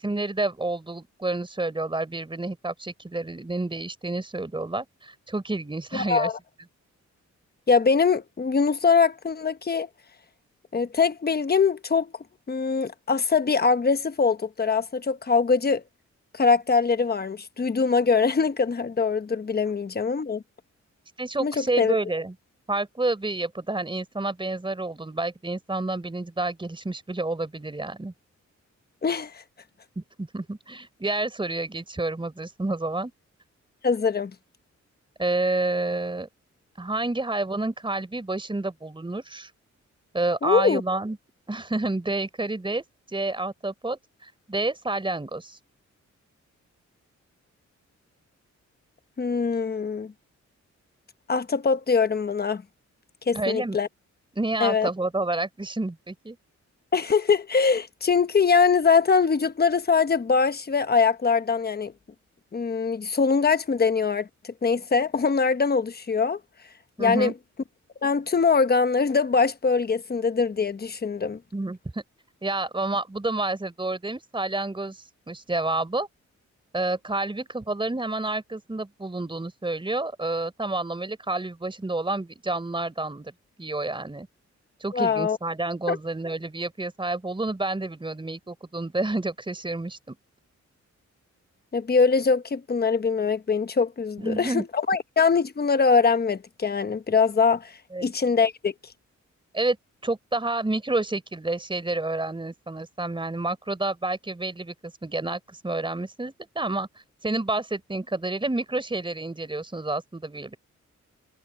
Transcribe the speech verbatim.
isimleri de olduklarını söylüyorlar. Birbirine hitap şekillerinin değiştiğini söylüyorlar. Çok ilginçler gerçekten. Ya benim Yunuslar hakkındaki e, tek bilgim çok mm, asabi, agresif oldukları, aslında çok kavgacı karakterleri varmış. Duyduğuma göre ne kadar doğrudur bilemeyeceğim ama İşte ama çok çok şey severim. böyle farklı bir yapıda hani insana benzer olduğunu belki de insandan bilinci daha gelişmiş bile olabilir yani. Diğer soruya geçiyorum hazırsın o zaman. Hazırım. Ee, hangi hayvanın kalbi başında bulunur? Ee, A. Hmm. Yılan B. Karides C. Ahtapot D. Salyangoz. Hmm. Ahtapot diyorum buna. Öyle mi? Kesinlikle. Niye Evet. ahtapot olarak düşündün peki? Çünkü yani zaten vücutları sadece baş ve ayaklardan, yani ım, solungaç mı deniyor artık, neyse onlardan oluşuyor. Hı hı. Yani ben tüm organları da baş bölgesindedir diye düşündüm. Hı hı. Ya ama bu da maalesef doğru demiş. Salyangozmuş cevabı. Ee, kalbi kafaların hemen arkasında bulunduğunu söylüyor. Ee, tam anlamıyla kalbi başında olan bir canlılardandır diyor yani. Çok ilginç Wow. salyangozların öyle bir yapıya sahip olduğunu ben de bilmiyordum. İlk okuduğumda çok şaşırmıştım. Ya biyoloji okuyup bunları bilmemek beni çok üzdü. Ama inan hiç bunları öğrenmedik yani. Biraz daha Evet. içindeydik. Evet, çok daha mikro şekilde şeyleri öğrendiniz sanırsam. Yani makroda belki belli bir kısmı, genel kısmı öğrenmişsinizdir de ama senin bahsettiğin kadarıyla mikro şeyleri inceliyorsunuz aslında bir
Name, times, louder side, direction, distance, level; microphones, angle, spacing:
voice 1, 0.0-6.3 21.2-22.3 22.7-28.1 30.0-33.1 35.2-36.3 36.8-39.5 40.1-41.2 41.5-45.6 53.3-53.8 54.3-56.4 67.0-67.3 71.5-72.0 72.4-76.1 76.7-83.3 83.6-84.3 84.8-90.2 94.2-94.7 97.9-98.1 99.5-99.8 100.0-106.9 107.2-110.6, right 2 dB, 15° right, 4.6 m, -29 dB
voice 2, 5.9-6.3 7.7-9.9 10.7-12.1 12.5-15.8 16.3-20.4 21.4-21.9 29.0-29.4 33.8-34.3 40.4-40.8 49.2-50.1 51.3-52.6 53.3-53.9 54.6-54.9 56.9-61.9 62.5-66.4 67.0-67.3 68.0-71.4 84.9-85.4 85.9-86.0 91.7-98.7, left 5 dB, 35° left, 1.1 m, -23 dB
wide cardioid pair, 110°, 29 cm